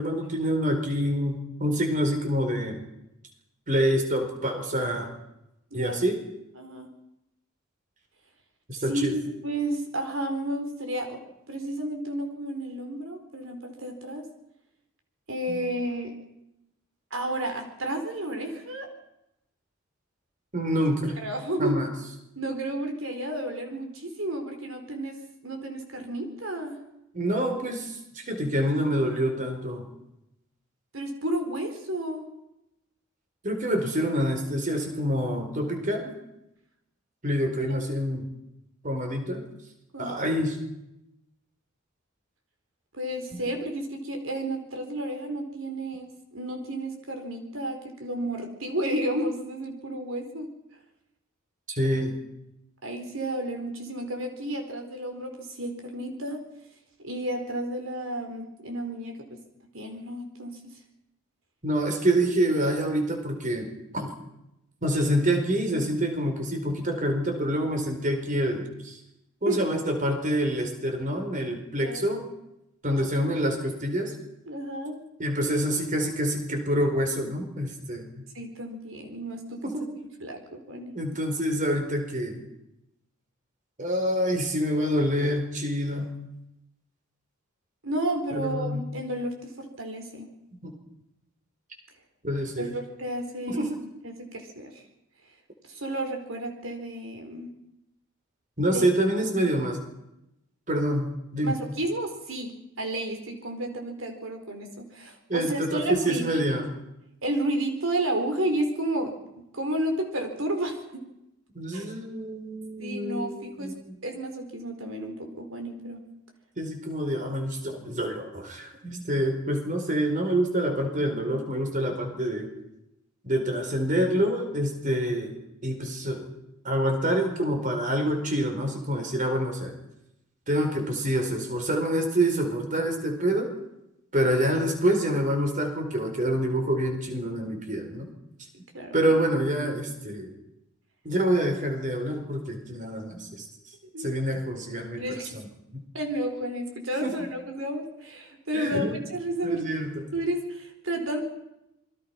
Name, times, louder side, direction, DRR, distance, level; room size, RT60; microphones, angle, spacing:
voice 1, 0.0-2.8 3.7-5.1 5.7-6.2 8.7-9.1 15.5-15.6 20.5-21.2 21.6-21.9 27.1-29.9 33.4-36.2 37.2-38.3 38.8-39.4 40.0-40.6 43.3-43.4 51.7-52.1 61.6-63.7 63.9-64.1 64.8-69.0 69.4-72.3 72.8-74.1 75.2-78.1 79.6-80.0 80.9-82.4 83.8-86.1 88.3-88.8 90.6-90.7 92.2-92.7 93.5-93.8 98.6-99.8 100.7-101.1 101.3-101.6 105.3-106.7 111.5-114.0 116.6-122.5 123.2-125.4 125.6-126.3 126.6-129.7 130.5-133.5 134.1-138.1 138.9-140.3 141.0-143.4 144.0-145.0 145.7-145.8 147.0-147.3 148.5-148.9 149.4-150.0, equal, 40° right, 5 dB, 4.6 m, -27 dB
voice 2, 5.7-6.0 6.6-6.9 8.7-11.2 11.5-14.2 15.3-16.1 17.1-18.9 21.2-21.8 22.4-25.2 25.4-26.7 30.9-32.3 37.7-37.8 39.9-40.2 42.9-50.5 52.8-56.4 57.0-59.4 59.7-60.6 69.5-69.6 71.8-72.0 74.5-75.0 78.3-79.6 80.2-80.4 80.7-81.0 87.8-90.3 92.6-93.7 94.0-94.8 95.7-97.5 98.7-98.8 101.4-106.4 107.2-111.0 111.7-111.9 112.8-113.7 114.0-116.0 138.5-139.0 143.9-144.1 145.0-145.3 145.9-149.6 150.1-151.2, right 1 dB, 80° right, 5 dB, 4.5 m, -32 dB
27.5 x 22.5 x 6.0 m, 0.85 s
head